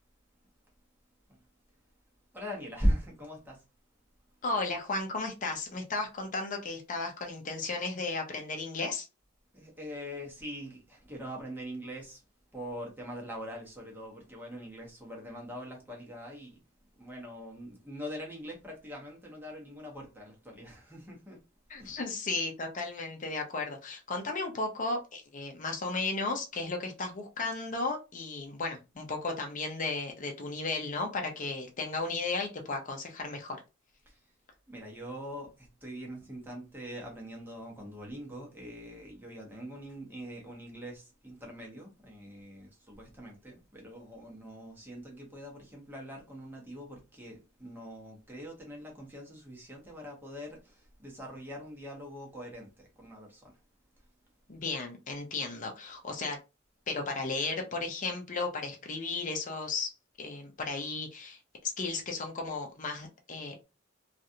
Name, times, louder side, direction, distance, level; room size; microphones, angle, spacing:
voice 1, 2.3-3.6 9.5-12.2 12.5-16.6 17.0-21.4 21.8-22.0 34.1-34.2 34.7-53.6, equal, 10° right, 1.0 m, -41 dB
voice 2, 4.4-9.1 21.7-33.6 54.5-56.4 56.9-59.9 60.2-63.5, left 3 dB, 40° left, 0.7 m, -34 dB
3.1 x 2.5 x 2.7 m
head